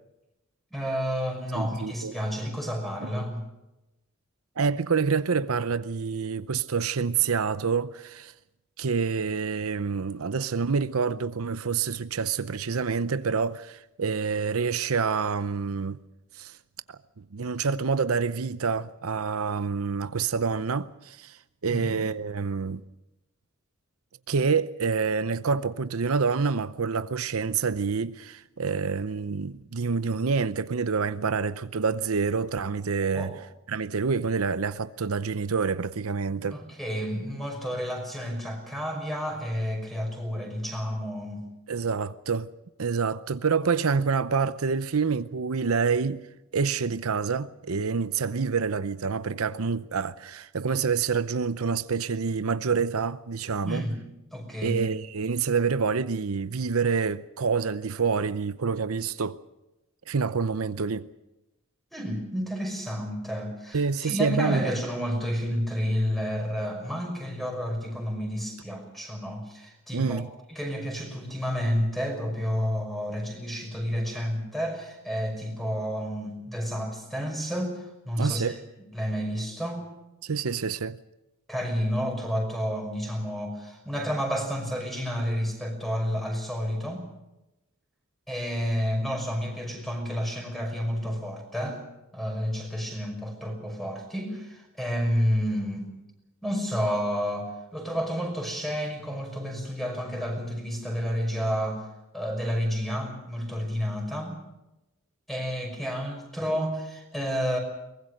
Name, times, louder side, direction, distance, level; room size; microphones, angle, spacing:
voice 1, 0.7-3.4 21.7-21.9 33.1-33.3 36.5-41.4 53.6-53.9 54.3-54.8 61.9-70.2 70.5-78.6 78.9-79.9 81.5-87.1 88.3-91.8 92.1-95.9 96.4-101.8 102.1-104.4 105.3-107.6, equal, ahead, 5.7 m, -30 dB
voice 2, 1.6-2.2 3.0-3.1 4.6-8.3 8.8-16.0 16.3-16.6 16.9-17.0 17.3-22.8 24.3-33.3 33.7-36.6 41.7-42.5 42.8-46.2 46.5-53.9 54.6-59.4 60.1-61.1 63.7-64.7 69.9-70.3 78.2-78.6 80.2-81.0, right 5 dB, 80° right, 0.7 m, -27 dB
23.0 x 20.5 x 6.6 m
head